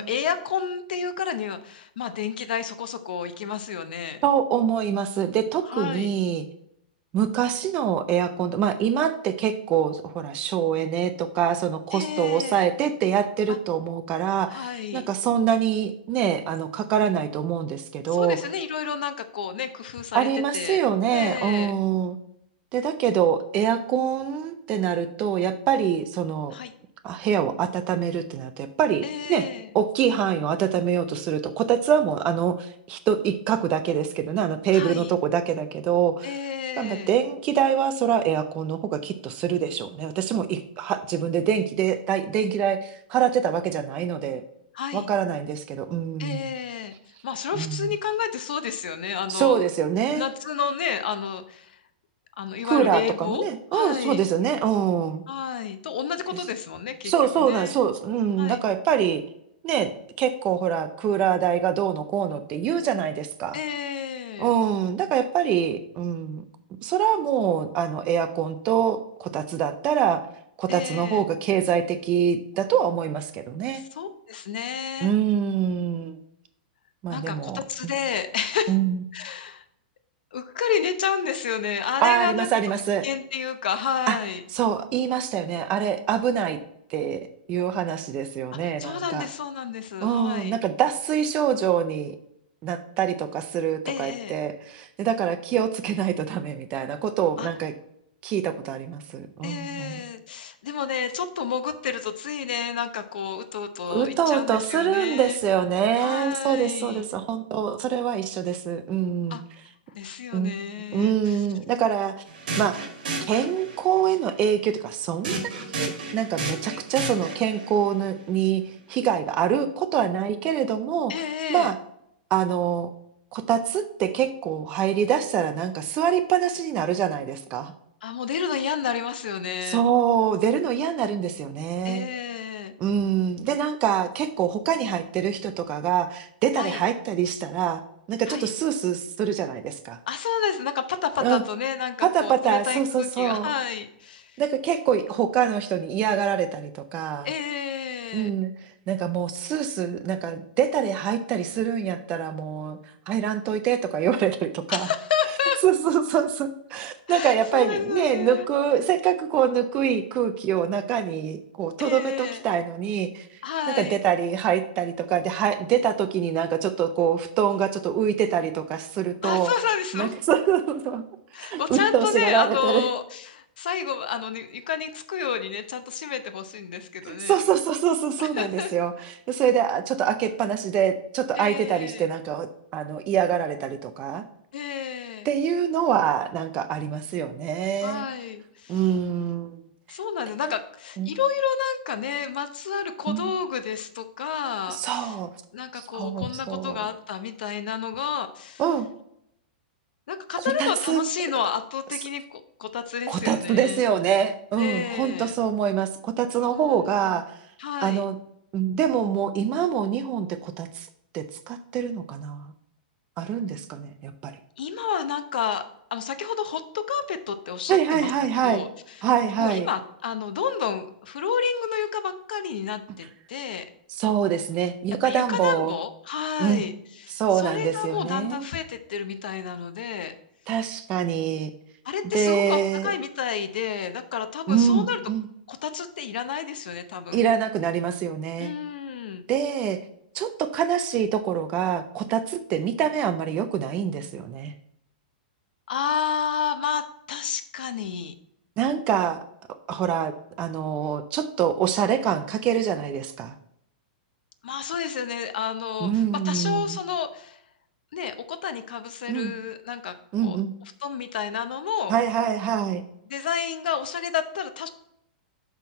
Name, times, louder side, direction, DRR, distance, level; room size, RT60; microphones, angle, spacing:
voice 1, 0.0-4.2 5.7-6.1 11.9-12.7 13.5-13.6 14.5-15.1 18.1-20.3 20.5-20.8 21.1-21.7 26.5-26.7 29.0-29.7 34.7-35.1 36.2-37.1 44.7-45.1 46.2-47.0 47.2-49.6 50.1-51.8 52.4-53.4 53.7-54.2 55.3-57.1 57.4-57.8 58.4-58.6 63.5-64.5 70.7-71.3 73.7-75.1 77.1-78.8 79.1-79.6 80.3-82.5 83.0-84.4 88.6-90.6 93.9-94.3 97.4-97.5 99.4-105.4 106.0-107.0 109.3-109.4 109.9-111.4 121.1-121.7 128.0-129.8 131.8-132.7 136.5-136.8 138.3-138.5 140.1-144.4 147.2-148.3 154.7-155.6 157.1-158.5 161.8-162.4 163.4-164.0 169.2-170.1 171.3-177.4 178.2-178.7 181.4-182.1 184.5-185.3 187.8-188.9 189.9-195.2 195.5-198.6 200.1-203.8 204.6-205.4 206.5-207.2 207.6-208.0 214.6-215.7 215.9-218.7 219.4-223.6 225.0-226.7 227.0-230.1 231.8-235.0 235.5-237.2 238.4-239.2 245.7-248.1 254.4-257.4 257.9-260.4 260.8-261.9 263.1-264.7, left 8 dB, 70° left, 10 dB, 0.8 m, -30 dB
voice 2, 4.2-6.5 7.1-18.4 20.1-22.2 22.7-26.5 27.0-29.5 29.7-36.3 36.8-44.4 44.9-46.5 47.6-47.9 49.3-50.3 52.6-55.2 57.0-59.2 59.6-63.6 64.4-66.4 66.8-70.3 70.6-73.8 75.0-76.2 77.0-77.9 78.7-79.0 82.0-83.1 84.1-84.2 84.5-86.6 86.9-89.3 90.0-92.2 92.6-97.7 98.2-100.0 103.9-109.4 110.3-110.5 110.9-112.2 112.6-112.8 113.3-118.6 118.9-121.1 121.5-121.8 122.3-122.9 123.3-127.7 129.6-132.1 132.8-137.8 138.1-140.0 141.2-141.4 142.0-143.5 144.4-147.3 148.1-148.5 148.9-152.8 153.1-154.9 155.6-163.3 163.7-169.5 169.9-171.0 171.5-172.9 177.1-184.2 185.2-188.1 188.7-189.6 191.0-191.1 193.1-193.3 194.7-195.3 195.7-196.9 198.6-198.9 200.6-201.0 203.1-207.3 207.8-208.2 208.5-210.9 211.1-212.5 213.2-214.3 217.7-218.6 219.0-219.7 224.0-225.8 226.4-226.6 227.1-228.4 230.5-231.5 232.1-232.9 234.5-235.3 237.1-238.5 239.3-239.8 240.1-244.5 248.6-249.2 249.7-250.1 250.4-253.3 255.8-256.8 259.1-259.3 260.1-260.5 261.9-262.8, right 9 dB, 25° right, 10 dB, 0.5 m, -25 dB
sound 1, 112.3-114.0 115.2-117.7, right 2 dB, 80° right, 1.9 m, -32 dB
5.9 x 5.7 x 4.1 m, 0.75 s
supercardioid pair, 165°, 5 cm